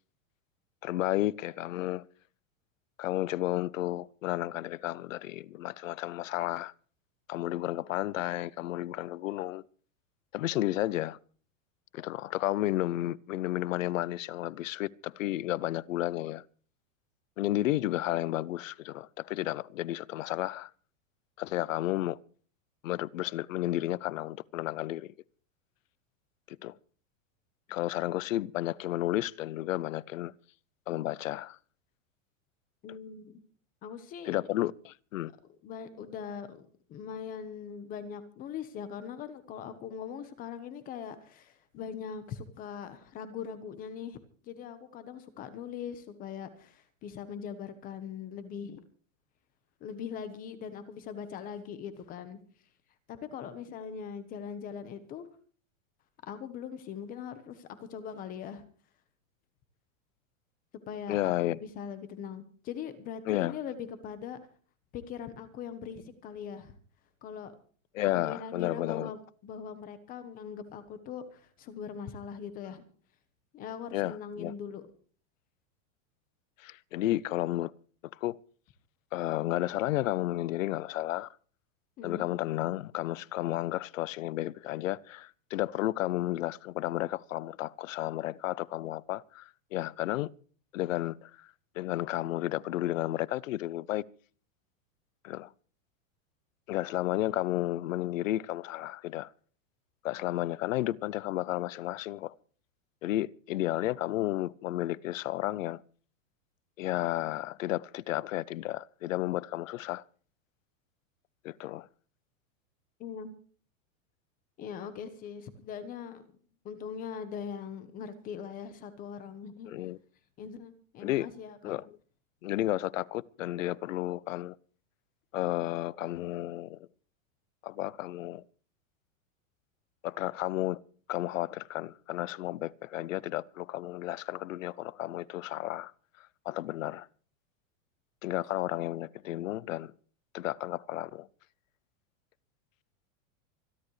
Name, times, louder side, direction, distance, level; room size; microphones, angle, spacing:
voice 1, 0.8-2.0 3.0-6.7 7.3-9.6 10.3-11.2 11.9-16.4 17.4-20.7 21.4-22.2 22.8-25.1 26.5-26.8 27.7-30.3 30.9-31.6 34.2-35.3 61.1-61.6 63.3-63.6 67.9-69.1 73.9-74.5 76.6-77.7 78.1-78.4 79.1-81.3 82.0-90.3 90.7-94.1 95.2-95.5 96.7-99.3 100.0-102.3 103.0-105.8 106.8-110.0 111.4-111.9 119.7-120.0 121.0-121.3 121.6-122.0 122.4-124.6 125.3-126.9 127.6-128.4 130.0-130.8 131.1-135.9 136.2-137.1 138.2-139.9 140.3-141.3, left 15 dB, 80° left, 0.8 m, -32 dB
voice 2, 32.8-33.4 33.8-34.4 35.6-48.8 49.8-52.4 53.1-55.3 56.2-58.6 60.9-64.4 64.9-66.7 67.2-67.5 68.1-72.9 73.5-74.8 82.0-82.3 113.0-113.3 114.6-116.3 116.6-119.7 120.4-121.7, left 7 dB, 20° left, 1.1 m, -41 dB
25.5 x 12.0 x 3.2 m
supercardioid pair, 170°, 39 cm